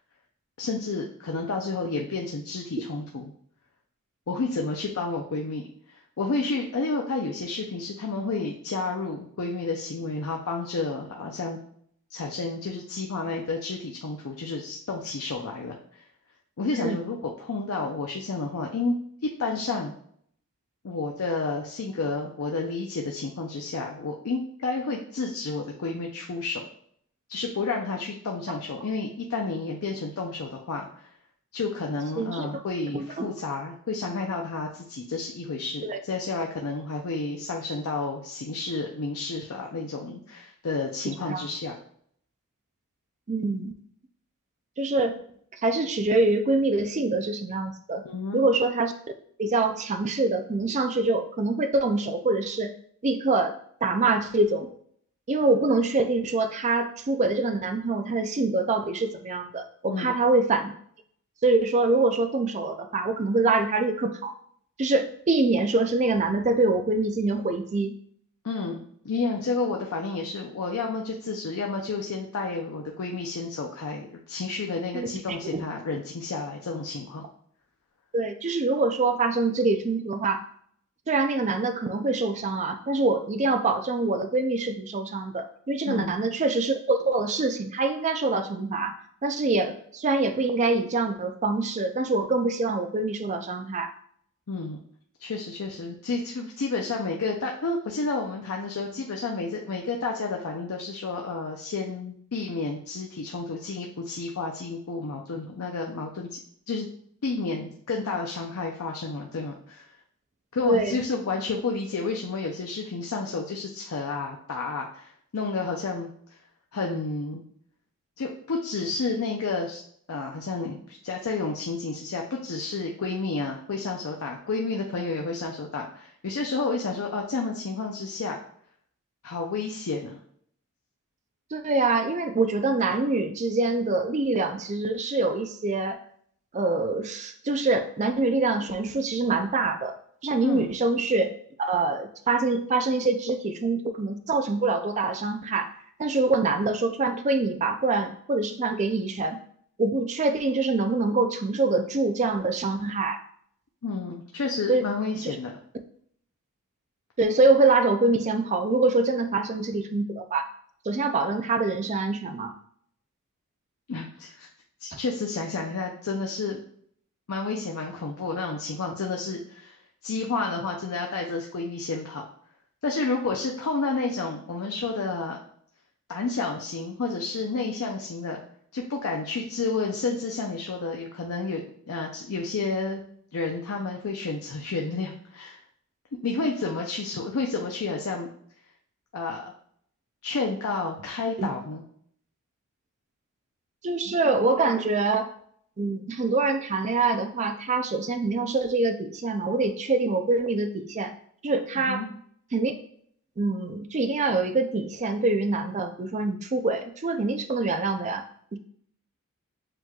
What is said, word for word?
甚至可能到最后演变成肢体冲突。我会怎么去帮我闺蜜？我会去，而且我看有些视频是他们会加入闺蜜的行为，然后帮着好像产生就是激化那个肢体冲突，就是动起手来了。我就想说，如果碰到我是这样的话，因一般上我的性格、我的理解的情况之下，我应该会制止我的闺蜜出手，就是不让她去动上手，因为一旦你演变成动手的话，就可能呃会复杂，会伤害到她自己，这是一回事。对，接下来可能还会上升到刑事、民事法那种的情况之下。嗯，就是还是取决于闺蜜的性格是什么样子的。如果说她是比较强势的，可能上去就可能会动手，或者是立刻打骂这种。因为我不能确定说她出轨的这个男朋友他的性格到底是怎么样的，我怕他会反。所以说，如果说动手了的话，我可能会拉着他立刻跑，就是避免说是那个男的在对我闺蜜进行回击。嗯，一样，这个我的反应也是，我要么就制止，要么就先带我的闺蜜先走开，情绪的那个激动先她冷静下来，这种情况。对，就是如果说发生肢体冲突的话，虽然那个男的可能会受伤啊，但是我一定要保证我的闺蜜是不受伤的，因为这个男的确实是做错了事情，他应该受到惩罚。但是也虽然也不应该以这样的方式，但是我更不希望我闺蜜受到伤害。嗯，确实确实，基基基本上每个大，嗯，我现在我们谈的时候，基本上每个每个大家的反应都是说，呃，先避免肢体冲突，进一步激化，进一步矛盾，那个矛盾就是避免更大的伤害发生了，对吗？可我就是完全不理解为什么有些视频上手就是扯啊打啊，弄得好像很。就不只是那个呃，好像你在这种情景之下，不只是闺蜜啊会上手打，闺蜜的朋友也会上手打。有些时候我就想说，哦，这样的情况之下，好危险啊！对呀，因为我觉得男女之间的力量其实是有一些，呃，就是男女力量悬殊其实蛮大的。就像你女生去呃发生发生一些肢体冲突，可能造成不了多大的伤害。但是如果男的说突然推你一把，突然或者是突然给你一拳，我不确定就是能不能够承受得住这样的伤害。嗯，确实蛮危险的。对，所以我会拉着我闺蜜先跑。如果说真的发生肢体冲突的话，首先要保证她的人身安全嘛。确实想想一下，真的是蛮危险、蛮恐怖那种情况，真的是激化的话，真的要带着闺蜜先跑。但是如果是碰到那种我们说的胆小型或者是内向型的，就不敢去质问，甚至像你说的，有可能有啊、呃、有些人他们会选择原谅，你会怎么去说？会怎么去好像呃劝告开导呢？就是我感觉，嗯，很多人谈恋爱的话，他首先肯定要设置一个底线嘛，我得确定我闺蜜的底线，就是他肯定。嗯，就一定要有一个底线。对于男的，比如说你出轨，出轨肯定是不能原谅的呀。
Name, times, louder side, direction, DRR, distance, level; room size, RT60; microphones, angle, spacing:
voice 1, 0.6-3.2 4.3-5.6 6.2-11.6 12.1-15.8 16.6-19.0 19.4-19.9 20.8-26.6 27.3-31.1 31.5-41.8 48.0-48.4 59.9-60.1 68.4-77.2 85.9-86.2 94.5-94.8 95.2-106.4 106.7-106.9 107.2-109.9 110.5-116.1 116.7-117.4 118.2-119.8 120.1-120.8 121.0-128.4 129.2-130.2 140.4-140.7 153.8-155.5 163.9-164.5 164.8-166.6 167.3-169.8 170.0-172.3 172.8-175.4 176.1-178.4 178.7-181.6 181.9-183.0 183.3-185.6 186.2-188.3 189.1-189.4 190.2-191.8 201.8-202.1, left 3 dB, 80° left, 1 dB, 0.6 m, -30 dB
voice 2, 32.2-32.5 32.9-33.3 35.8-36.0 41.3-41.5 43.3-43.7 44.8-45.3 45.6-48.0 48.3-48.9 49.4-52.7 53.0-53.5 53.8-54.7 55.3-60.7 61.4-64.3 64.8-67.9 74.9-75.6 78.1-80.4 81.1-88.9 89.2-93.9 110.6-111.0 131.5-136.0 136.5-140.0 140.2-141.3 141.6-145.7 146.0-149.4 149.8-153.2 154.7-154.8 155.2-155.4 157.2-160.4 160.9-162.5 191.4-191.5 193.8-195.3 195.8-201.1 201.4-202.0 202.5-202.7 203.4-208.2 208.5-208.6, right 3 dB, 30° right, 7 dB, 0.4 m, -25 dB
7.6 x 3.0 x 2.3 m, 0.63 s
head